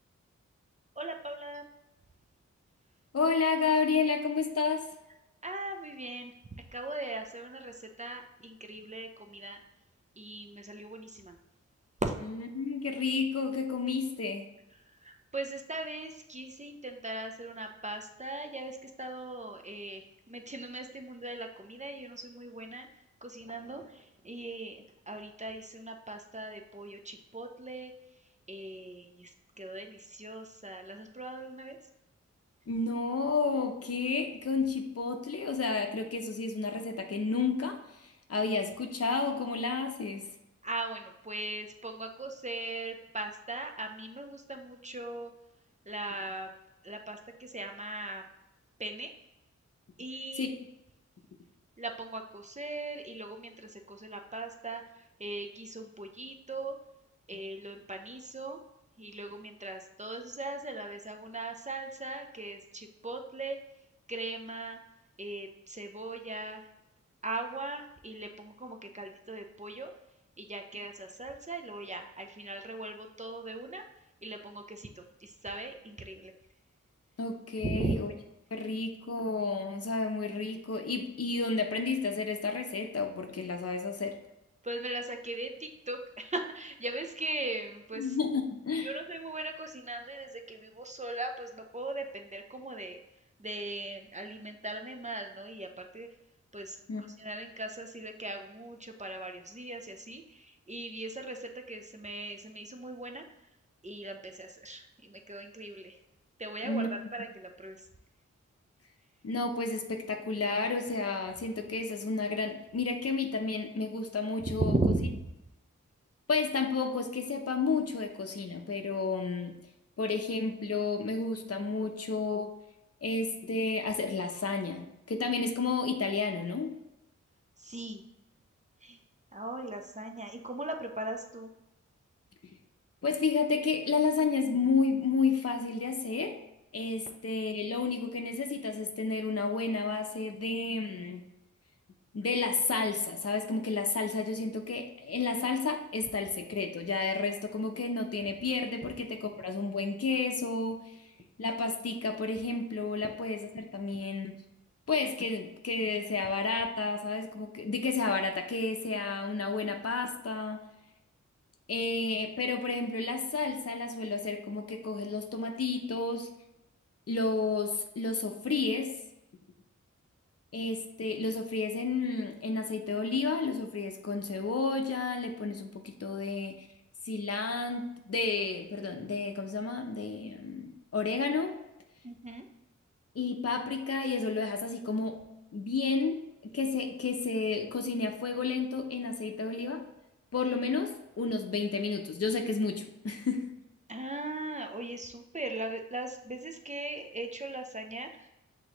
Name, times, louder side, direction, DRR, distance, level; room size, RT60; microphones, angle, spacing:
voice 1, 1.0-1.7 5.4-9.6 10.2-11.4 12.0-12.2 15.0-22.9 23.2-27.9 28.5-31.8 40.6-45.3 45.9-46.5 46.8-48.2 48.8-49.1 50.0-50.5 51.8-56.8 57.3-58.6 59.0-63.6 64.1-64.8 65.2-66.6 67.2-69.9 70.4-73.8 74.2-76.3 77.6-78.1 84.6-88.2 88.8-93.0 93.4-96.1 96.5-103.2 103.8-106.0 106.4-107.9 114.5-115.2 127.6-128.0 128.8-129.0 129.3-131.5 148.8-148.9 182.0-182.4 193.9-198.3, right 2 dB, 25° right, 5 dB, 0.5 m, -39 dB
voice 2, 3.1-4.9 12.3-14.5 32.7-40.3 50.4-50.5 77.2-78.1 78.5-84.2 88.0-88.9 96.9-97.0 106.6-106.9 109.2-114.7 116.3-119.5 120.0-122.5 123.0-126.8 133.0-136.4 136.7-141.2 142.1-150.9 151.4-154.4 154.9-160.6 161.7-166.3 167.1-168.9 170.5-176.7 177.0-181.6 183.1-185.2 185.5-189.8 190.3-193.5, left 4 dB, 55° left, 5 dB, 0.6 m, -31 dB
6.0 x 2.7 x 3.0 m, 0.91 s
cardioid pair, 45°, 30 cm